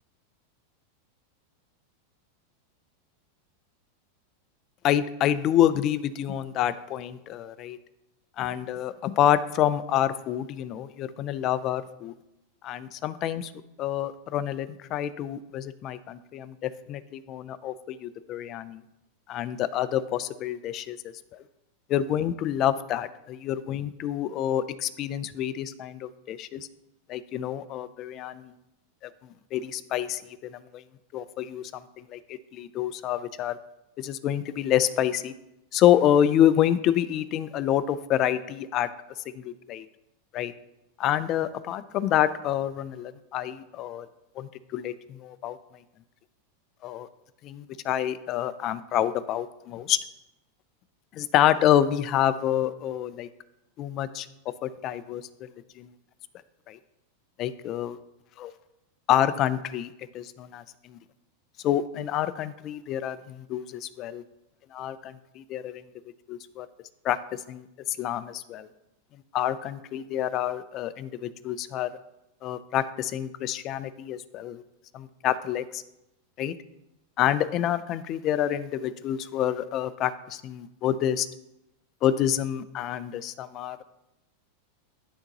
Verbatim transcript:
I I do agree with you on that point, uh, right? And uh, apart from our food, you know, you're gonna love our food. And sometimes, uh, Ronaldin, try to visit my country. I'm definitely gonna offer you the biryani and the other possible dishes as well. You're going to love that. Uh, You're going to uh, experience various kind of dishes, like you know, uh, biryani, uh, very spicy. Then I'm going to offer you something like idli dosa, which are which is going to be less spicy. So uh, you are going to be eating a lot of variety at a single plate, right? And uh, apart from that, uh, Ronalan, I uh, wanted to let you know about my country. Uh, the thing which I uh, am proud about the most is that uh, we have uh, uh, like too much of a diverse religion as well, right? Like uh, uh, our country, it is known as India. So in our country there are Hindus as well. In our country there are individuals who are just practicing Islam as well. In our country there are uh, individuals who are uh, practicing Christianity as well, some Catholics, right? And in our country there are individuals who are uh, practicing buddhist buddhism, and some are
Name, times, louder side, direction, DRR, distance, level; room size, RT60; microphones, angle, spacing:
voice 1, 4.8-7.8 8.4-12.1 12.6-13.5 13.8-18.8 19.3-21.0 21.9-26.7 27.1-28.5 29.0-29.1 29.5-30.8 31.1-33.6 34.0-35.3 35.7-38.9 39.4-39.9 40.3-40.5 41.0-44.1 44.4-45.6 46.8-47.1 47.4-50.0 51.1-53.3 53.8-55.5 55.8-55.9 56.7-56.8 57.4-58.0 58.4-58.5 59.1-61.0 61.6-64.2 64.7-65.8 66.3-66.7 67.0-68.7 69.3-71.9 72.4-74.6 74.9-75.8 76.4-76.5 77.2-81.3 82.0-83.8, left 11 dB, 40° left, 14 dB, 0.4 m, -27 dB
11.0 x 3.9 x 2.9 m, 0.90 s
supercardioid pair, 130°, 0 cm